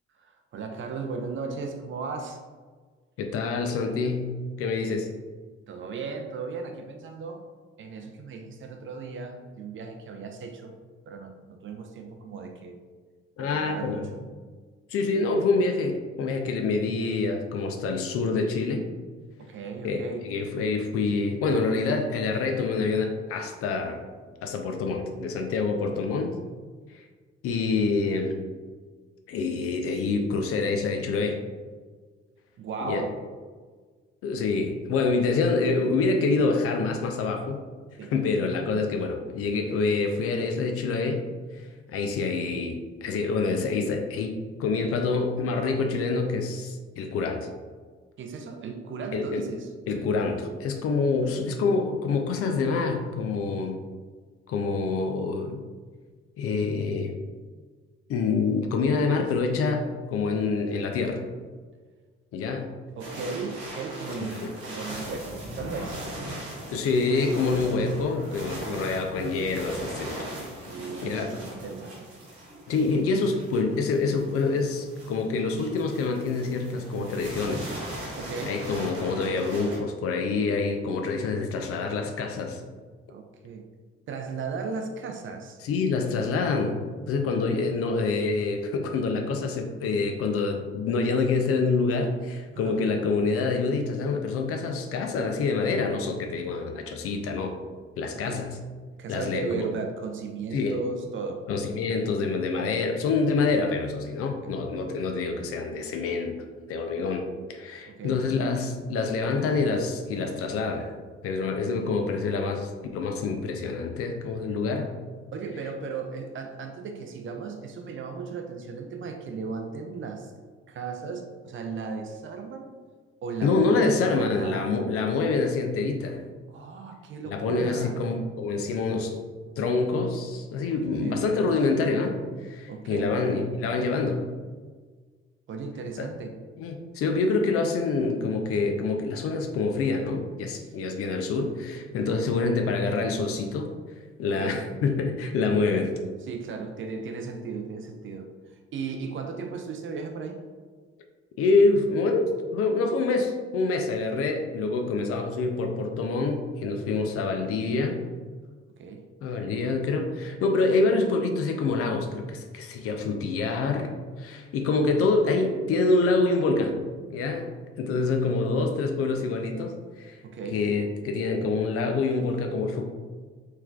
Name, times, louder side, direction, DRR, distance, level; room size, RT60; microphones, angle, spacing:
voice 1, 0.2-2.4 5.7-7.4 7.8-10.7 11.1-12.8 13.4-14.2 19.4-20.3 27.7-28.0 32.6-33.2 38.0-38.1 48.2-49.7 51.3-51.5 62.5-62.7 63.0-66.0 68.1-68.2 68.5-68.8 70.7-72.1 78.2-78.6 81.5-82.4 83.1-83.7 84.1-85.6 92.5-92.8 98.1-98.5 99.0-101.4 104.4-104.5 107.9-108.2 115.3-120.3 120.7-122.7 123.2-124.7 126.5-128.0 130.9-131.2 132.7-133.5 135.5-136.4 140.6-140.7 142.0-142.2 144.3-144.6 146.3-150.4 158.8-159.1 168.2-168.3 170.2-170.6, right 4 dB, 40° right, 4 dB, 0.5 m, -36 dB
voice 2, 3.2-4.3 4.6-5.1 13.4-14.1 14.9-18.8 19.8-24.0 24.4-26.3 26.9-27.0 27.4-28.4 29.3-31.4 32.8-33.0 34.2-37.7 38.0-41.2 41.5-47.5 49.1-49.4 49.9-53.8 54.5-55.6 56.4-57.2 58.1-61.2 62.3-62.7 64.1-64.3 66.7-70.3 71.0-71.3 72.7-77.7 78.0-82.6 85.6-97.6 98.0-98.5 99.1-99.7 100.5-100.8 101.5-106.3 106.7-110.9 111.2-114.9 123.4-126.2 127.2-129.1 129.6-134.2 136.0-136.1 136.6-143.7 144.2-146.0 151.4-158.0 159.2-163.9 164.2-166.8 167.1-167.5 167.8-170.2 170.5-172.9, left 4 dB, 45° left, 4 dB, 0.5 m, -26 dB
sound 1, 63.0-79.8, right 1 dB, 75° right, 0.9 m, -39 dB
4.4 x 3.2 x 2.4 m, 1.5 s
figure-of-eight pair, 45°, 32 cm